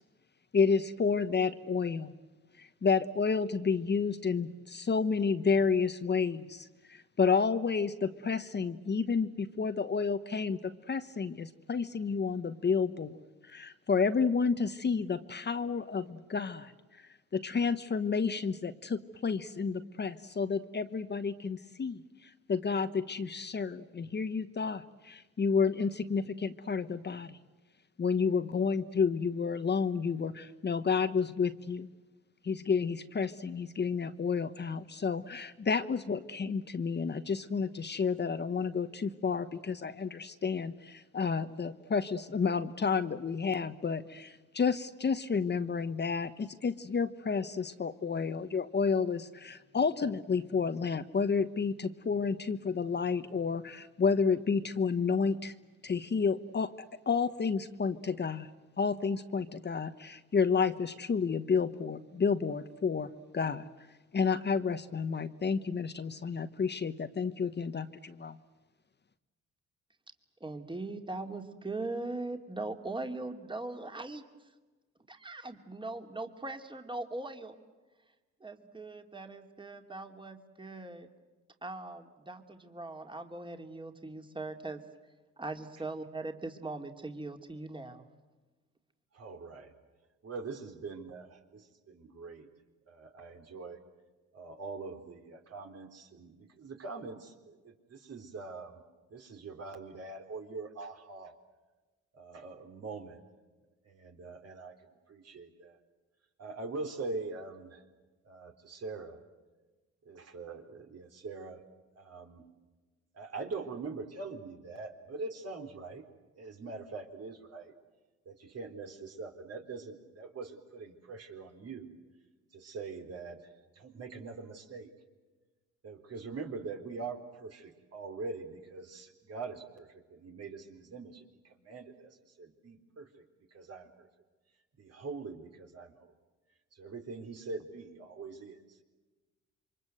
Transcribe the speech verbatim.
It is for that oil, that oil to be used in so many various ways. But always the pressing, even before the oil came, the pressing is placing you on the billboard for everyone to see the power of God, the transformations that took place in the press, so that everybody can see the God that you serve. And here you thought you were an insignificant part of the body. When you were going through, you were alone, you were, no, God was with you. He's getting, he's pressing, he's getting that oil out. So that was what came to me, and I just wanted to share that. I don't want to go too far because I understand uh, the precious amount of time that we have, but just just remembering that it's it's your press is for oil. Your oil is ultimately for a lamp, whether it be to pour into for the light or whether it be to anoint, to heal. All, all things point to God. All things point to God. Your life is truly a billboard, billboard for God. And I, I rest my mic. Thank you, Minister Lasonia. I appreciate that. Thank you again, Doctor Jerome. Indeed, that was good. No oil, no lights. God, no, no pressure, no oil. That's good. That is good. That was good. Um, Doctor Jerome, I'll go ahead and yield to you, sir, because I just felt led at this moment to yield to you now. All right. Well, this has been uh, this has been great. Uh, I enjoy uh, all of the uh, comments, and because the comments, it, this is um, this is your valued add or your aha uh, moment, and uh, and I can appreciate that. I, I will say um, uh, to Sarah, if uh, yeah, Sarah, um, I, I don't remember telling you that, but it sounds right. As a matter of fact, it is right that you can't mess this up, and that doesn't that wasn't putting pressure on you to say that don't make another mistake. Uh, Because remember that we are perfect already because God is perfect and He made us in His image and He commanded us and said, be perfect because I'm perfect. Be holy because I'm holy. So everything He said be always is.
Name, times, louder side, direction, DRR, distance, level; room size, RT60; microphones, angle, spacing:
voice 1, 0.5-2.1 2.6-13.2 13.5-16.7 17.3-27.4 28.0-31.9 32.4-55.5 55.8-56.7 57.1-58.5 58.8-63.1 63.3-63.7 64.1-68.4, left 5 dB, 35° left, 10 dB, 1.2 m, -30 dB
voice 2, 70.4-74.2 75.1-77.6 78.4-81.1 81.6-84.8 85.4-88.0, right 2 dB, 15° right, 5 dB, 2.7 m, -40 dB
voice 3, 89.1-89.7 90.2-92.5 92.9-93.8 94.3-98.8 99.1-101.3 102.1-103.2 103.8-105.8 106.4-107.8 108.2-109.2 110.0-111.6 112.0-112.5 113.1-116.1 116.4-117.7 118.3-121.9 122.5-124.9 125.8-133.2 133.5-134.1 134.8-136.1 136.7-138.8, right 3 dB, 55° right, 4 dB, 4.0 m, -43 dB
28.0 x 24.5 x 8.0 m, 1.2 s
cardioid pair, 90°, 30 cm